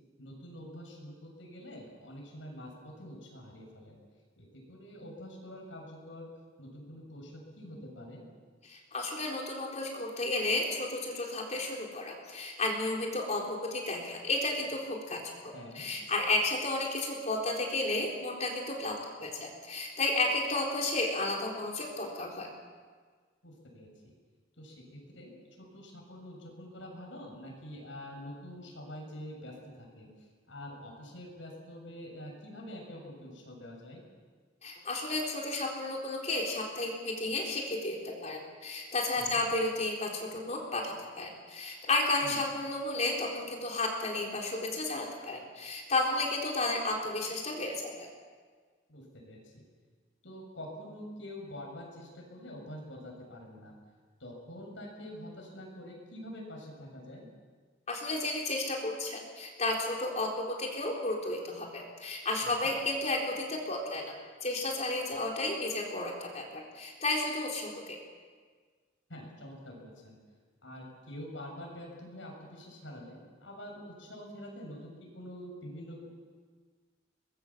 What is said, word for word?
নতুন অভ্যাস শুরু করতে গেলে অনেক সময় মাঝপথে উৎসাহ হারিয়ে ফেলেন। এতে করে অভ্যাস করার কার্যকর নতুন কোনো কৌশল কি হতে পারে? আসলে নতুন অভ্যাস করতে গেলে ছোট ছোট ধাপে শুরু করা আর নিয়মিত অগ্রগতি দেখা এটা কিন্তু খুব কার্যকর। হ্যাঁ। আর একসাথে অনেক কিছু বদলাতে গেলে মনটা কিন্তু ক্লান্ত হয়ে যায়। তাই এক একটা অভ্যাসে আলাদা মনোযোগ দরকার হয়। বুঝতে পেরেছি। তো সেক্ষেত্রে ছোট সাফল্য উদযাপন করা ভালো নাকি আহ, নতুন সবাই যে ব্যস্ত থাকে আর অফিসের ব্যস্ত কিভাবে একে অপরকে উৎসাহ দেওয়া যায়? আসলে ছোট সাফল্যগুলোকে সাপ্তাহিক মিটিং এ স্বীকৃতি দিতে পারেন। তাছাড়া চা হুম। বিরতি বা ছোট নোট পাঠাতে পারেন। আর কারো হুম। সাফল্য হলে তখন কিন্তু হাততালি বা শুভেচ্ছা জানাতে পারেন। তাহলে কিন্তু তাদের আত্মবিশ্বাসটা বেড়ে যাবে। বুঝতে পেরেছি। তো কখনো কেউ বারবার চেষ্টা করলে অভ্যাস বদলাতে পারেন না, তখন তাকে হতাশ না করে কিভাবে পাশে থাকা যায়? আসলে যিনি চেষ্টা করছেন তার ছোট অগ্রগতিকেও গুরুত্ব দিতে হবে। আর হুম। সবাই কিন্তু এক গতিতে বদলায় না। চেষ্টা চালিয়ে যাওয়াটাই নিজের বড় একটা ব্যাপার। তাই শুধু উৎসাহ দিন। হ্যাঁ, চমৎকার বলেছেন। আর কেউ বারবার ব্যর্থ হয়ে আত্মবিশ্বাস হারালে আবার উৎসাহ ফেরাতে নতুন কি কোনো বিভিন্ন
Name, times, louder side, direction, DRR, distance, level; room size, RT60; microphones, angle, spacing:
voice 1, 0.2-4.0 4.4-6.3 6.6-8.2 15.5-15.9 23.4-24.1 24.6-30.1 30.5-34.0 39.2-39.4 42.2-42.4 48.9-49.6 50.2-53.7 54.2-57.3 62.4-62.7 69.1-70.2 70.6-76.1, equal, 90° left, 0 dB, 7.1 m, -46 dB
voice 2, 8.6-22.5 34.6-48.1 57.9-64.1 64.4-68.0, left 2 dB, 40° left, -1 dB, 3.9 m, -32 dB
23.5 x 21.0 x 7.3 m, 1.6 s
head